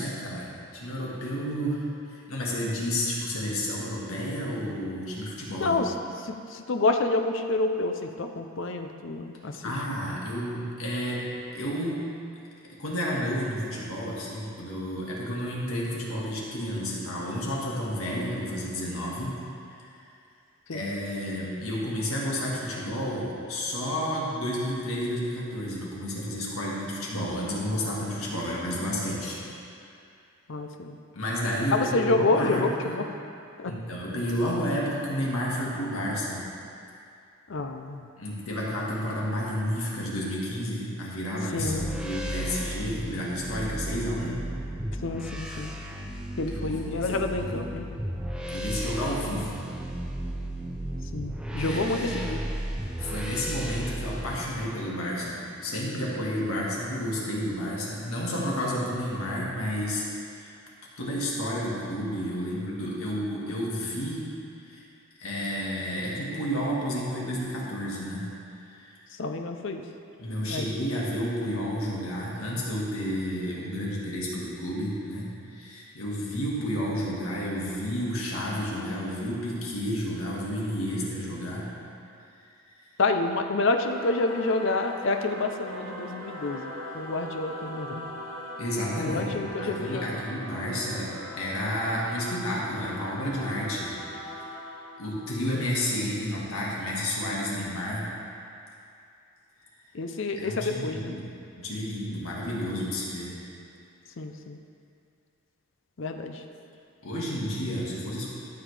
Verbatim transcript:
cara? Time europeu. Não, mas você diz tipo seleção europeia ou time de futebol? Não, se, se tu gosta de algum time europeu, assim, que tu acompanha, tu assim. Ah, eu. É, eu. Quando eu era novo no futebol, assim, eu, é porque eu não entrei no futebol desde criança e tal. Eu não sou uma pessoa tão velha, eu vou fazer dezenove. É, e eu comecei a gostar de futebol só em dois mil e treze, dois mil e quatorze, que eu comecei a fazer escolinha de futebol. Antes eu não gostava de futebol, era mais do basquete. Ah, sim. Mas daí. Ah, você jogou? Ah, jogou futebol? Então, eu peguei logo a época que o Neymar foi pro Barça. Ah. Teve aquela temporada magnífica de dois mil e quinze, a virada do P S G, virada histórica seis a um. Sim, sim, sim. Ele foi. Era jogador em campo. Ele se jogou ao FIFA. Jogou muito esse jogo. Foi nesse momento que eu apaixonei pelo Barça. Sempre apoiei o Barça, sempre gostei do Barça. Não só por causa do Neymar, mas toda a história do clube. Eu lembro do. Eu, eu vi. É, que o Puyol aposentou em dois mil e quatorze, né? Só me engano, foi isso. Eu cheguei a ver o Puyol jogar antes de eu ter um grande interesse pelo clube, né? Eu vi o Puyol jogar, eu vi o Xavi jogar, eu vi o Piquet jogar, eu vi o Iniesta jogar. Tá aí, o melhor time que eu já vi jogar é aquele Barcelona de dois mil e doze, com o Guardiola como exatamente. O melhor time que eu já vi jogar. Aquele Barça era um espetáculo, era uma obra de arte. O trio M S N no ataque, Messi, Suárez e Neymar. Esse, esse é depois, né? Um time maravilhoso de se ver. Sim, sim. Verdade. Hoje em dia, se fosse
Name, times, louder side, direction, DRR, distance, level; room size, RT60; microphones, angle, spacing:
voice 1, 0.0-5.8 9.6-11.2 11.5-12.0 12.7-19.4 19.7-19.8 20.7-29.4 31.1-32.9 33.7-36.4 38.2-44.4 46.6-47.6 48.5-49.6 51.6-52.4 53.0-60.0 60.3-60.5 61.0-64.3 64.6-64.9 65.2-68.3 68.7-69.0 70.2-81.7 88.6-94.4 95.0-98.0 99.8-99.9 100.4-101.3 101.6-103.3 107.0-108.3, equal, 85° left, -5 dB, 1.7 m, -31 dB
voice 2, 5.6-5.9 6.3-9.7 20.7-20.9 30.5-31.0 31.7-33.1 33.6-33.7 37.5-38.1 41.5-42.0 45.0-45.7 46.4-47.9 51.1-52.4 69.2-69.8 70.5-70.7 83.0-88.1 89.0-90.2 95.5-95.7 99.9-101.2 104.2-104.6 106.0-106.4, left 3 dB, 60° left, 5 dB, 0.5 m, -28 dB
sound 1, 41.6-54.4, right 1 dB, 5° right, 0.6 m, -34 dB
Singing / Musical instrument, 83.7-96.6, equal, 60° right, 2.3 m, -40 dB
12.5 x 7.0 x 3.3 m, 2.5 s
head